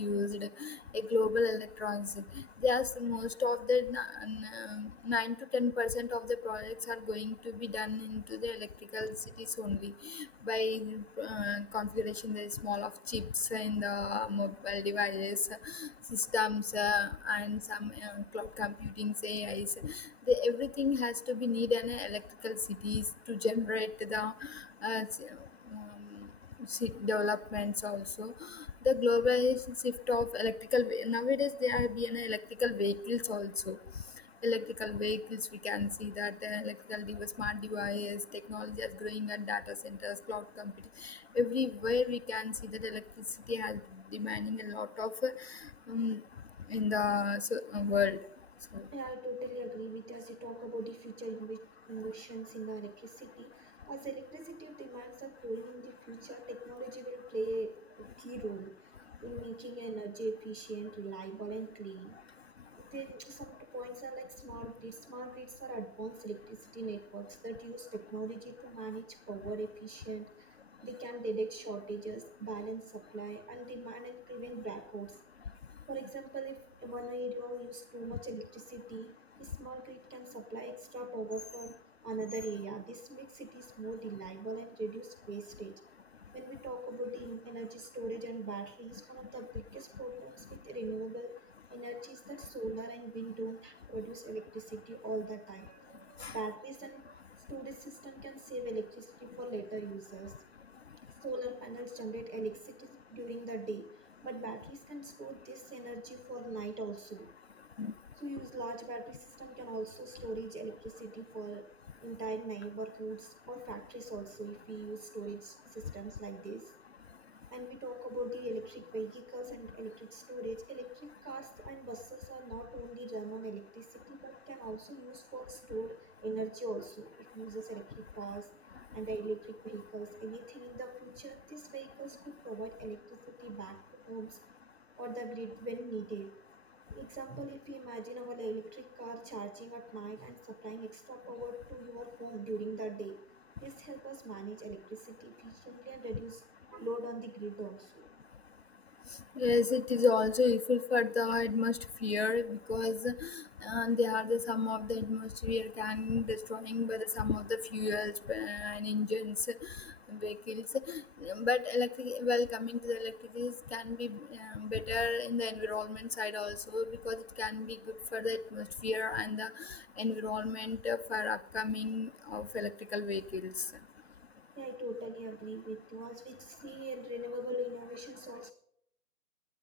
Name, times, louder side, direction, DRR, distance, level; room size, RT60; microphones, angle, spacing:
voice 1, 0.0-2.2 2.6-8.7 8.9-9.1 9.6-15.4 15.6-20.0 20.3-25.3 25.7-26.2 26.7-28.3 28.9-33.8 34.4-38.2 38.5-40.7 41.0-43.0 43.5-43.8 44.1-45.3 45.9-46.2 46.7-48.2 48.7-48.9 96.2-96.3 107.8-107.9 149.4-159.4 160.1-167.8 168.1-169.7 170.0-173.5, left 4 dB, 45° left, 11 dB, 0.6 m, -33 dB
voice 2, 48.9-58.9 59.2-62.2 62.8-70.6 70.8-75.2 75.9-81.8 82.0-85.8 86.3-91.3 91.7-97.2 97.5-100.4 101.2-107.3 108.1-111.7 112.0-116.7 117.5-134.4 135.0-136.4 136.9-143.2 143.6-146.4 146.7-148.1 174.6-178.5, right 2 dB, 85° right, 7 dB, 1.7 m, -42 dB
18.5 x 10.5 x 5.2 m, 0.69 s
figure-of-eight pair, 150°, 47 cm